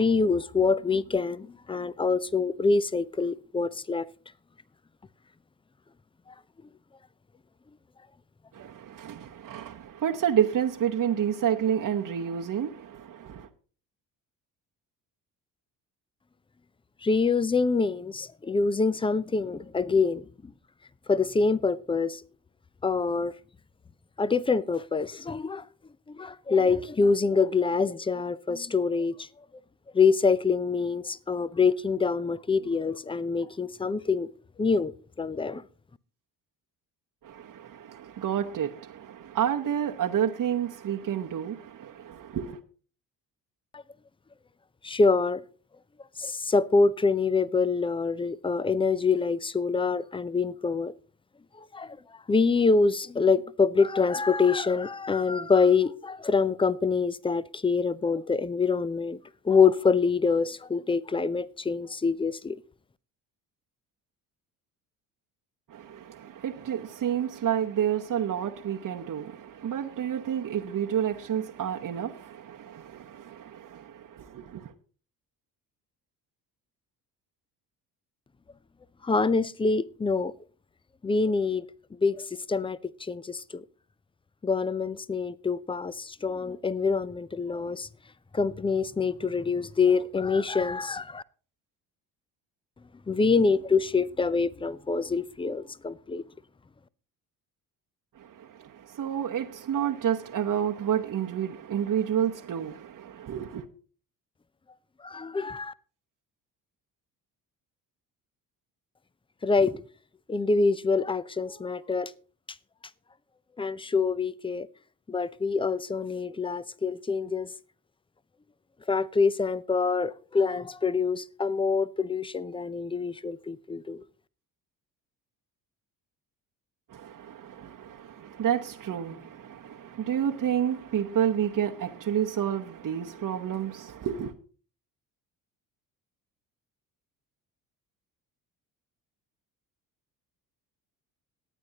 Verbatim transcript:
reuse what we can, and also recycle what's left. What's the difference between recycling and reusing? Reusing means using something again for the same purpose or a different purpose, like using a glass jar for storage. Recycling means uh, breaking down materials and making something new from them. Got it. Are there other things we can do? Sure, support renewable uh, re- uh, energy like solar and wind power. We use like public transportation and buy from companies that care about the environment. Vote for leaders who take climate change seriously. It seems like there's a lot we can do. But do you think individual actions are enough? Honestly, no. We need big systematic changes too. Governments need to pass strong environmental laws. Companies need to reduce their emissions. We need to shift away from fossil fuels completely. So it's not just about what individ- individuals do. Right, individual actions matter and show we care, but we also need large scale changes. Factories and power plants produce a more pollution than individual people do. That's true. Do you think people we can actually solve these problems?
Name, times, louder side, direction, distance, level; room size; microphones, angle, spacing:
voice 1, 0.0-4.1 17.0-20.5 21.1-22.2 22.8-23.3 24.2-25.7 26.1-29.3 29.9-34.3 34.6-34.9 35.2-35.6 43.7-43.8 44.8-45.4 46.2-50.9 51.7-52.0 52.3-59.2 59.4-62.6 79.0-80.3 81.0-81.6 82.0-83.6 84.4-87.9 88.3-91.2 93.1-96.2 105.0-105.7 109.4-109.8 110.3-112.1 113.6-114.7 115.1-117.5 118.9-124.0, left 4 dB, 10° left, 0.5 m, -25 dB
voice 2, 8.5-13.5 37.2-42.6 65.7-74.7 98.2-103.6 126.9-134.3, right 9 dB, 40° right, 1.0 m, -30 dB
21.5 x 9.0 x 2.9 m
hypercardioid pair, 55°, 48 cm